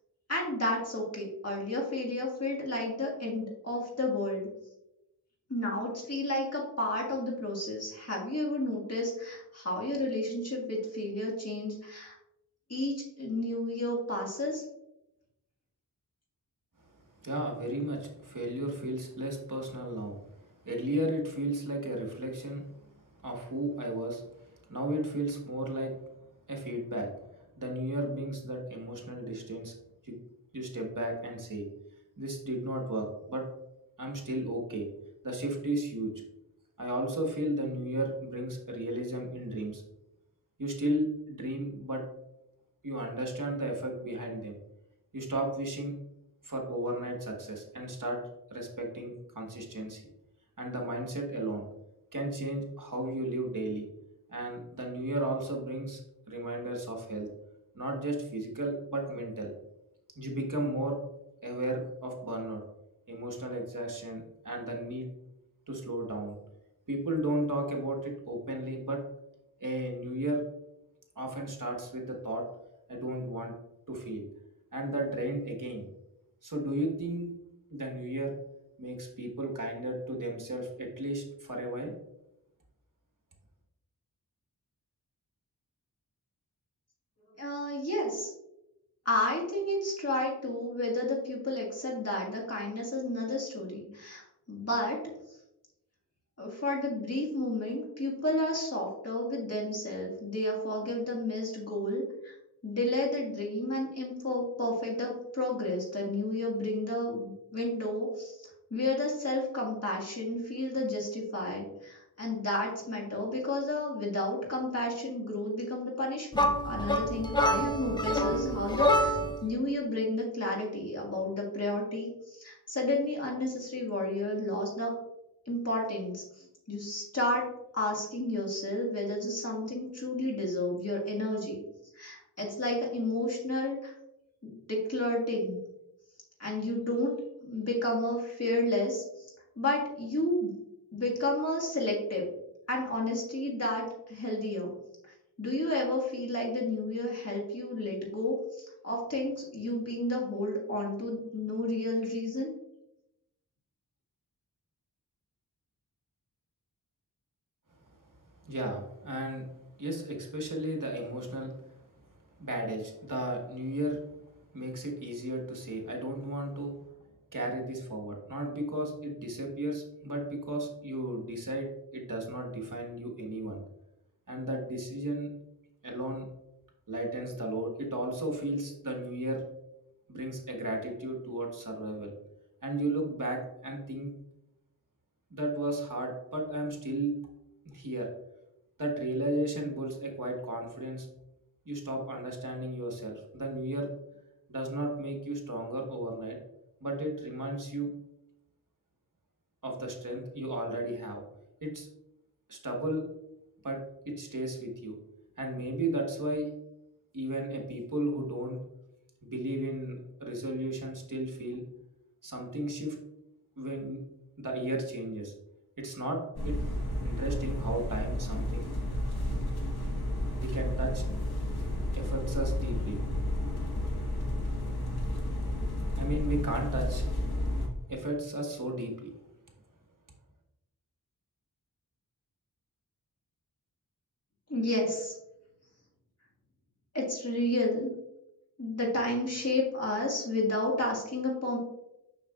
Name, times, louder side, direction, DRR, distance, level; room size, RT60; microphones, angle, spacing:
voice 1, 0.3-4.5 5.5-12.2 12.7-14.6 87.3-88.3 89.1-94.2 94.5-95.0 96.4-102.3 102.6-124.9 125.5-127.5 127.7-131.6 132.0-133.9 134.4-135.6 136.4-137.1 137.4-139.0 139.6-140.6 140.9-142.3 142.7-144.7 145.4-152.5 234.5-235.1 236.9-237.9 238.6-241.6, left 1 dB, 40° left, -3 dB, 1.8 m, -32 dB
voice 2, 17.2-20.2 20.6-22.6 23.2-24.3 24.7-25.9 26.5-27.1 27.6-29.7 30.0-30.2 30.5-31.7 32.2-33.4 34.0-34.9 35.2-36.1 36.8-39.8 40.6-42.0 42.8-44.5 45.1-45.9 46.4-48.2 48.5-50.0 50.6-51.6 52.1-53.8 54.3-56.0 56.3-57.3 57.7-59.5 60.2-61.0 61.4-62.6 63.1-65.1 65.7-66.4 66.9-69.0 69.6-70.4 71.1-72.4 72.9-73.5 73.9-74.2 74.7-75.9 76.4-77.3 77.7-78.3 78.8-81.9 158.4-159.5 159.8-161.5 162.4-164.0 164.5-166.8 167.3-173.6 174.3-175.3 175.8-176.3 176.9-179.4 180.1-182.1 182.6-184.1 185.3-187.2 187.6-188.1 188.8-191.1 191.6-193.9 194.5-196.4 196.8-197.9 199.6-201.2 201.6-201.9 202.5-203.0 203.6-203.8 204.0-205.0 205.4-206.5 207.1-208.6 209.2-211.6 212.2-213.0 213.6-214.0 214.4-215.3 215.8-216.6 217.0-218.8 220.4-221.0 221.9-223.0 225.9-227.0 227.9-229.1, right 1 dB, 55° right, 1 dB, 1.3 m, -34 dB
sound 1, 116.3-119.5, equal, 10° left, 0.6 m, -27 dB
sound 2, 216.4-227.7, left 1 dB, 75° left, 1.3 m, -32 dB
6.8 x 6.3 x 2.4 m, 0.87 s
wide cardioid pair, 55°, 38 cm